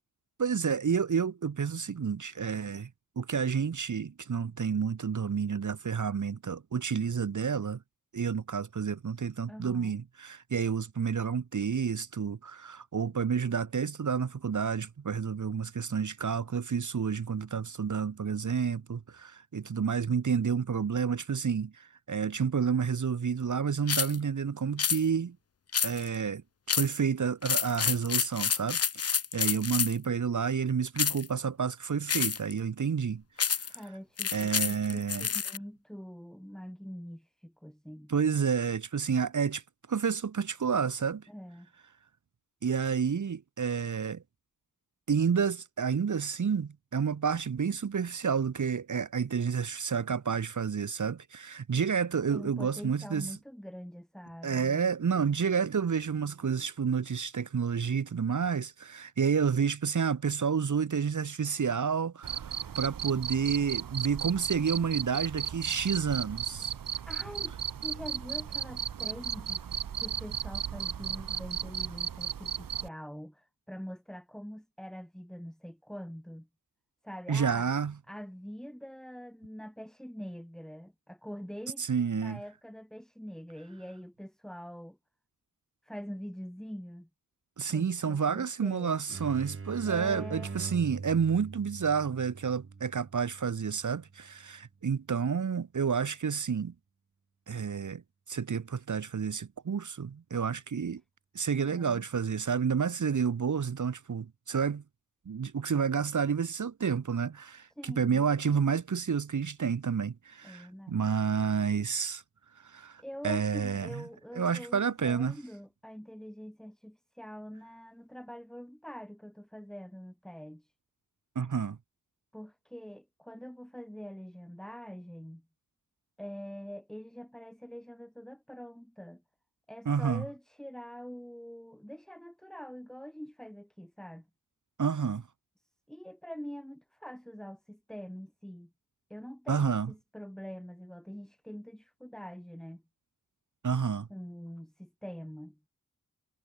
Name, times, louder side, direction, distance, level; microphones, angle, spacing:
voice 1, 0.4-2.9 3.2-7.8 8.1-25.4 25.8-26.4 26.7-33.2 33.5-33.7 34.3-35.3 38.1-39.6 39.9-41.2 42.6-44.2 45.1-53.3 54.4-66.7 77.3-77.9 81.8-82.4 87.6-96.7 97.5-98.0 98.3-101.0 101.3-104.8 105.3-112.2 112.6-114.0 114.3-115.4 121.3-121.8 129.8-130.2 134.8-135.2 139.5-139.9 143.6-144.1, right 6 dB, 65° right, 1.5 m, -30 dB
voice 2, 9.5-10.0 33.7-38.1 41.3-41.7 52.3-54.9 66.7-66.8 67.1-76.5 77.0-77.7 78.1-85.0 85.8-87.1 87.7-89.0 89.8-90.6 101.5-102.0 107.8-108.3 110.4-111.1 113.0-120.7 122.3-125.5 126.2-129.2 129.7-134.3 135.9-138.7 139.1-142.8 144.1-145.7, equal, ahead, 1.9 m, -44 dB
sound 1, 23.9-24.2 24.8-25.0 25.7-26.2 26.7-27.0 27.4-30.0 31.0-31.3 32.1-32.5 33.4-33.8 34.2-35.6, left 7 dB, 45° left, 0.8 m, -29 dB
Cricket, 62.2-72.9, right 8 dB, 85° right, 1.1 m, -35 dB
sound 2, 89.1-94.6, right 4 dB, 40° right, 1.4 m, -42 dB
wide cardioid pair, 105°, 33 cm